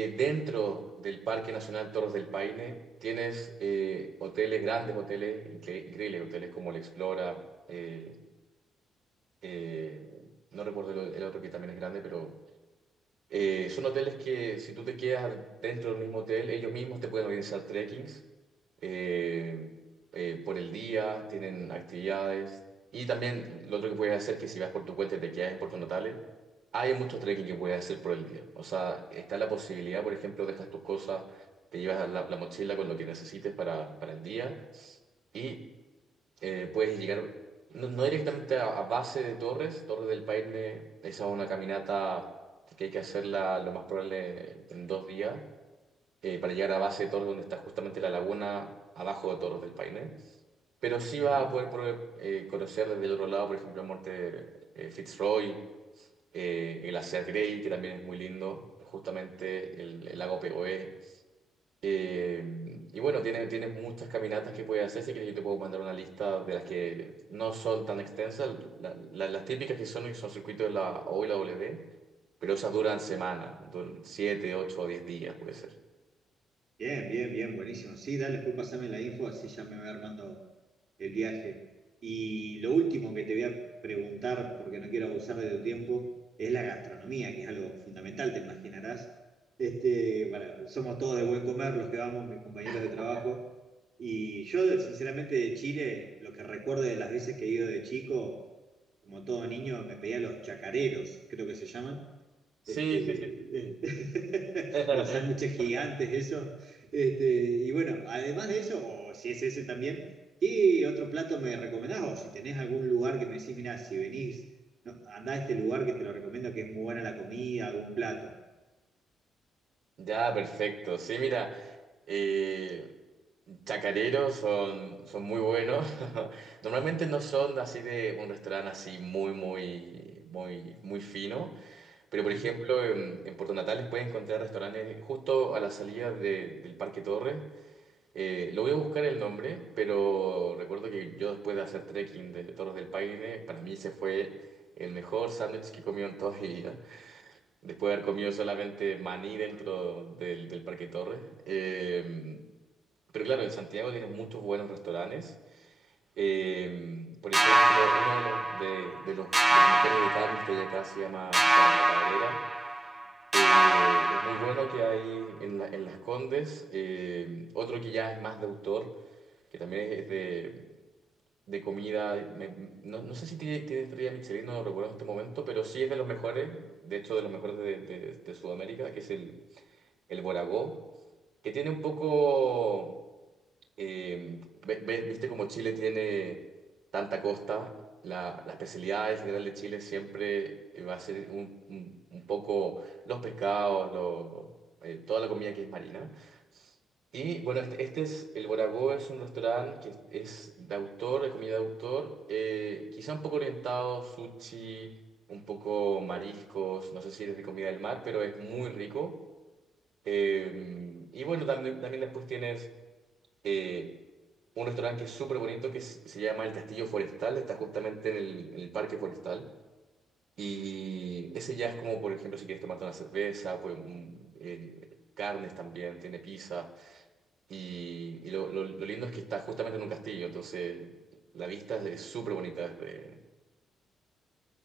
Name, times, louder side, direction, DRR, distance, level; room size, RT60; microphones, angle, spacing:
voice 1, 0.0-7.4 7.7-8.2 9.4-10.2 10.5-12.3 13.3-18.2 18.8-19.7 20.1-22.6 22.9-26.2 26.7-31.4 31.7-35.0 35.3-35.6 36.4-37.3 37.7-42.3 42.8-45.4 46.2-48.7 48.9-50.1 50.8-54.5 54.7-55.6 56.0-56.1 56.3-60.9 61.8-71.8 72.4-75.7 92.6-92.8 102.6-103.7 104.7-105.3 105.6-105.7 120.0-121.8 122.1-122.9 123.5-137.4 138.1-144.4 144.8-147.3 147.6-152.4 153.1-155.3 155.6-155.7 156.2-162.4 163.3-168.9 169.5-170.6 171.5-179.4 180.1-180.8 181.4-183.0 183.8-186.4 186.9-187.7 188.0-194.5 194.8-196.7 197.1-204.9 205.3-209.2 210.0-212.7 213.4-213.9 214.6-219.5 220.4-224.8 225.2-227.0 227.5-230.9 231.3-233.3, right 6 dB, 70° right, 2 dB, 4.9 m, -34 dB
voice 2, 51.2-51.5 76.8-80.4 81.0-81.6 82.0-86.1 86.4-89.1 89.6-93.5 94.0-98.4 99.0-102.0 102.7-110.1 110.4-114.4 114.8-118.4 132.2-132.5, right 5 dB, 55° right, 1 dB, 4.5 m, -33 dB
sound 1, 157.3-159.0 159.3-161.0 161.3-163.0 163.3-165.0, right 2 dB, 15° right, 0.8 m, -25 dB
26.0 x 24.0 x 7.3 m, 1.2 s
cardioid pair, 90°, 0 cm